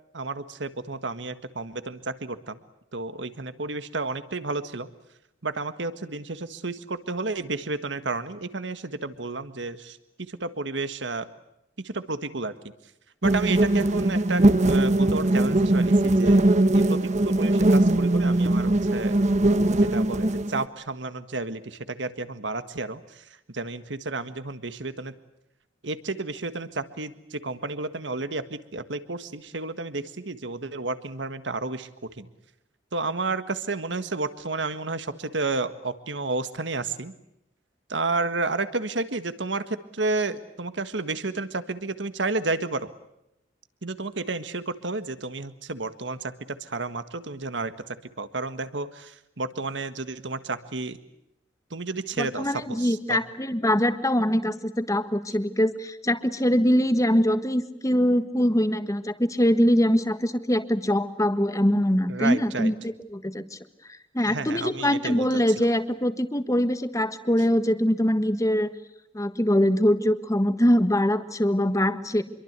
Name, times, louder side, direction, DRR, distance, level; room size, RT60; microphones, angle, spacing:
voice 1, 0.1-2.6 2.9-4.9 5.4-11.3 11.8-12.5 13.2-19.1 19.8-23.2 23.5-25.1 25.8-31.9 32.2-32.3 32.9-37.1 37.9-42.9 43.8-51.0 51.7-53.2 62.1-62.7 64.3-65.7, right 3 dB, 70° right, 11 dB, 1.6 m, -31 dB
sound 1, 13.2-20.6, right 1 dB, 40° right, 1.1 m, -20 dB
voice 2, 52.2-63.6 63.9-68.7 69.1-72.2, equal, 20° left, 10 dB, 1.6 m, -23 dB
26.5 x 23.5 x 8.2 m, 0.83 s
head